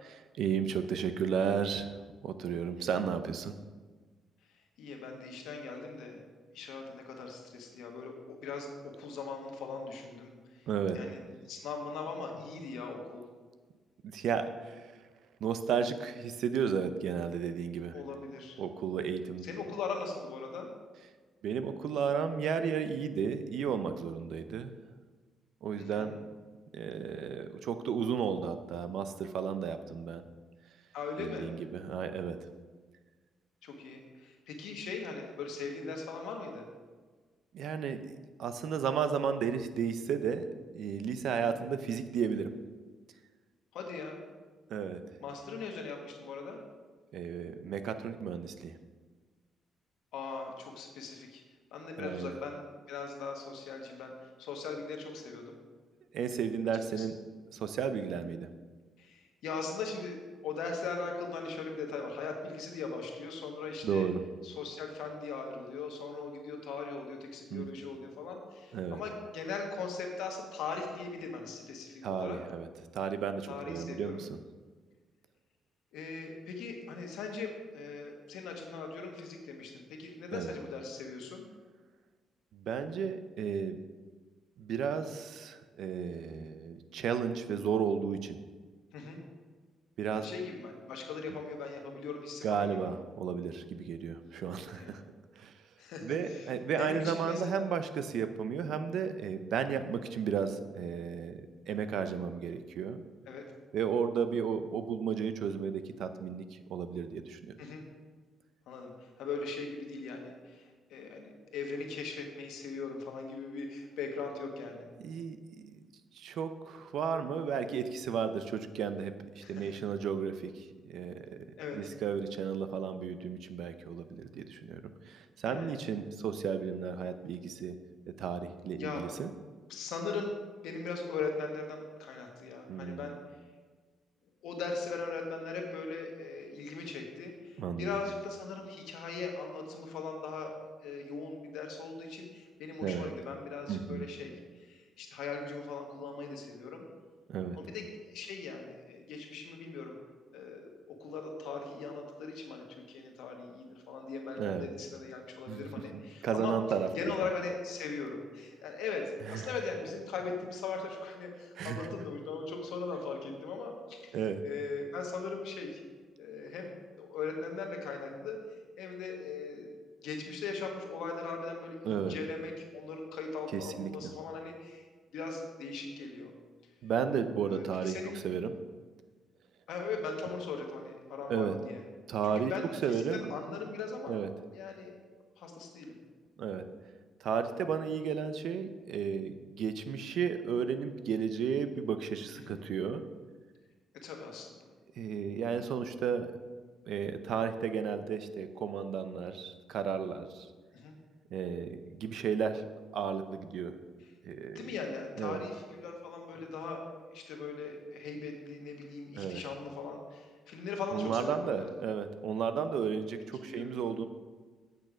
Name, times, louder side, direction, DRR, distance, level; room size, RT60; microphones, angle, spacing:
voice 1, 0.3-3.6 10.7-11.0 14.1-14.9 15.4-18.0 18.6-19.5 21.4-24.7 25.6-26.1 26.7-30.2 31.2-32.4 37.5-40.5 40.7-42.5 44.7-45.0 47.1-48.8 52.0-52.3 56.1-57.2 57.5-58.5 63.8-64.2 67.5-67.7 68.7-69.0 72.0-72.7 72.9-74.4 80.3-80.5 82.5-83.8 84.6-88.4 90.0-90.3 92.4-95.0 95.4-95.5 96.0-103.0 103.7-106.4 106.7-107.5 115.0-115.8 116.1-121.5 121.7-127.8 128.2-129.3 132.7-133.2 137.6-138.0 142.8-143.1 143.7-144.1 147.3-147.6 154.4-154.7 155.5-156.9 159.3-159.4 161.6-161.8 164.1-164.4 171.8-172.1 173.5-174.1 176.8-178.0 178.2-178.5 181.3-181.6 182.1-182.5 182.8-183.4 184.1-184.3 186.4-186.6 187.2-193.0 195.0-196.3 196.9-200.5 201.3-202.6 202.9-203.7 204.2-204.8 205.2-205.4 209.1-209.4 210.9-214.1, right 7 dB, 75° right, 11 dB, 0.6 m, -34 dB
voice 2, 4.8-6.2 6.5-10.6 10.9-11.2 11.5-13.3 17.9-18.5 19.4-20.7 25.8-26.1 30.9-31.5 33.6-36.7 41.3-41.6 43.7-44.2 45.2-46.6 50.1-51.4 51.7-55.6 56.7-57.1 59.0-64.1 64.4-72.4 73.5-74.3 75.9-81.4 88.9-89.2 90.1-92.8 94.7-95.0 95.8-97.7 103.3-103.5 107.6-107.9 108.7-114.9 119.4-119.8 121.6-121.9 125.4-125.8 128.8-129.0 129.7-133.2 134.4-144.3 144.6-146.9 147.5-150.0 150.3-156.6 156.9-165.8 166.2-168.4 168.8-169.7 170.0-174.8 175.1-176.3 177.5-178.2 179.7-181.8 182.2-184.9 185.4-186.0 192.4-192.6 193.9-194.7 200.7-200.9 204.5-211.7 213.4-213.9, left 4 dB, 85° left, 2 dB, 1.4 m, -40 dB
8.5 x 6.7 x 5.0 m, 1.4 s
cardioid pair, 90°, 0 cm